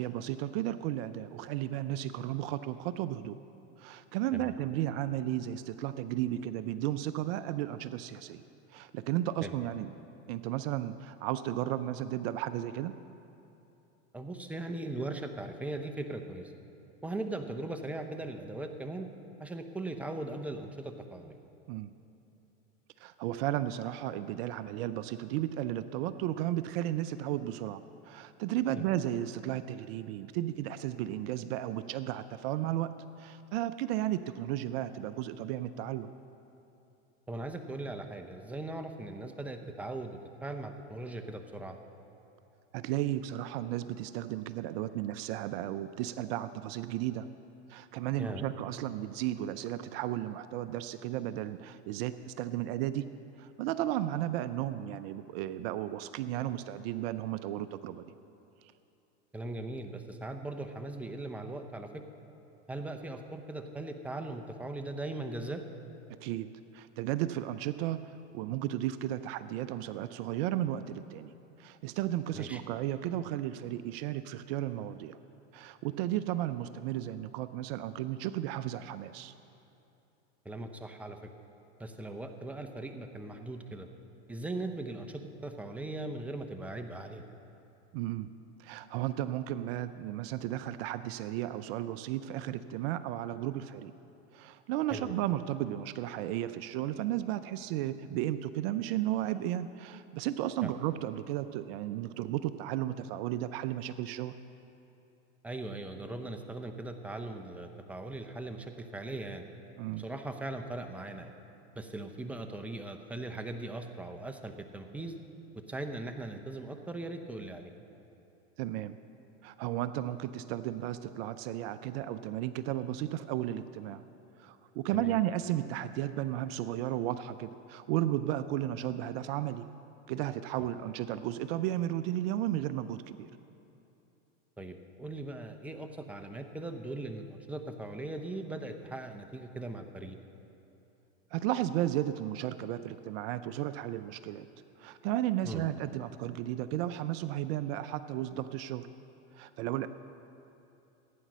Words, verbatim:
هي بسيطة كده لكل أداة، وخلي بقى الناس يجربوا خطوة بخطوة بهدوء. كمان بقى تمام. تمرين عملي زي استطلاع تجريبي كده بيديهم ثقة بقى قبل الأنشطة السياسية. لكن أنت حلو. أصلا يعني أنت مثلا عاوز تجرب مثلا تبدأ بحاجة زي كده؟ طب بُص يعني الورشة التعريفية دي فكرة كويسة، وهنبدأ بتجربة سريعة كده للأدوات كمان عشان الكل يتعود قبل الأنشطة التفاعلية. مم. هو فعلا بصراحة البداية العملية البسيطة دي بتقلل التوتر وكمان بتخلي الناس تتعود بسرعة. تدريبات إمم. بقى زي الاستطلاع التجريبي بتدي كده إحساس بالإنجاز بقى وبتشجع على التفاعل مع الوقت. فبكده يعني التكنولوجيا بقى هتبقى جزء طبيعي من التعلم. طب أنا عايزك تقول لي على حاجة، إزاي نعرف إن الناس بدأت تتعود وتتفاعل مع التكنولوجيا كده بسرعة؟ هتلاقي بصراحة الناس بتستخدم كده الأدوات من نفسها بقى وبتسأل بقى عن تفاصيل جديدة. كمان ياه! المشاركة أصلا بتزيد والأسئلة بتتحول لمحتوى الدرس كده بدل إزاي تستخدم الأداة دي. وده طبعا معناه بقى إنهم يعني بقوا واثقين يعني ومستعدين بقى إن هم يطوروا التجربة دي. كلام جميل، بس ساعات برضه الحماس بيقل مع الوقت على فكرة، هل بقى في أفكار كده تخلّي التعلم التفاعلي ده دايمًا جذاب؟ أكيد تجدد في الأنشطة وممكن تضيف كده تحديات أو مسابقات صغيرة من وقت للتاني. استخدم قصص ماشي. واقعية كده وخلي الفريق يشارك في اختيار المواضيع. والتقدير طبعا المستمر زي النقاط مثلا أو كلمة شكر بيحافظ على الحماس. كلامك صح على فكرة، بس لو وقت بقى الفريق ما كان محدود كده، إزاي ندمج الأنشطة التفاعلية من غير ما تبقى عبء عليهم؟ امم هو أنت ممكن بقى مثلا تدخل تحدي سريع أو سؤال بسيط في آخر اجتماع أو على جروب الفريق. لو حلو النشاط ده. بقى مرتبط بمشكلة حقيقية في الشغل فالناس بقى هتحس بقيمته كده مش إن هو عبء يعني. بس أنتوا أصلا فعلًا. جربتوا قبل كده ت- يعني إنك تربطوا التعلم التفاعلي ده بحل مشاكل الشغل؟ أيوه، أيوه، جرّبنا نستخدم كده التعلُّم التفاعلي لحل مشاكل فعلية يعني، امم وبصراحة فعلًا فرق معانا يعني، بس لو في بقى طريقة تخلّي الحاجات دي أسرع وأسهل في التنفيذ وتساعدنا إن إحنا نلتزم أكتر، يا ريت تقول لي عليها. تمام. هو أنت ممكن تستخدم بقى استطلاعات سريعة كده أو تمارين كتابة بسيطة في أول الاجتماع. وكمان تمام. يعني قسم التحديات بقى لمهام صغيرة وواضحة كده. واربط بقى كل نشاط بهدف عملي. كده هتتحول الأنشطة لجزء طبيعي من الروتين اليومي من غير مجهود كبير. طيب قُل لي بقى إيه أبسط علامات كده تدُل إن الأنشطة التفاعلية دي بدأت تحقق نتيجة كده مع الفريق؟ هتلاحظ بقى زيادة المشاركة بقى في الاجتماعات وسرعة حل المشكلات. كمان الناس يعني إمم. هتقدم أفكار جديدة كده وحماسهم هيبان بقى حتى وسط ضغط الشغل. فلو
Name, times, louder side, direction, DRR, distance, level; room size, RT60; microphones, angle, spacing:
voice 1, 0.0-3.4 3.8-8.4 8.7-9.9 10.3-12.9 21.7-21.9 23.0-36.1 42.7-47.3 47.7-53.1 53.4-58.0 66.2-71.3 71.6-75.2 75.5-79.3 87.9-88.3 88.6-93.9 94.3-104.3 109.8-110.0 118.6-119.0 119.4-124.0 124.4-129.7 130.1-133.3 141.3-144.5 144.8-148.9 149.3-149.9, right 13 dB, 55° right, 12 dB, 0.6 m, -34 dB
voice 2, 14.1-16.5 17.0-19.1 19.4-21.4 28.7-28.9 37.3-41.8 48.2-48.5 59.3-62.0 62.7-65.6 72.3-72.6 80.4-81.3 81.8-83.9 84.3-87.2 94.9-95.1 100.6-100.7 105.4-109.4 110.0-111.3 111.7-115.2 115.7-117.7 124.9-125.2 130.6-130.7 134.6-140.2 145.4-145.6, right 2 dB, 5° right, 5 dB, 0.8 m, -39 dB
16.0 x 9.2 x 6.2 m, 2.8 s
supercardioid pair, 115°, 35 cm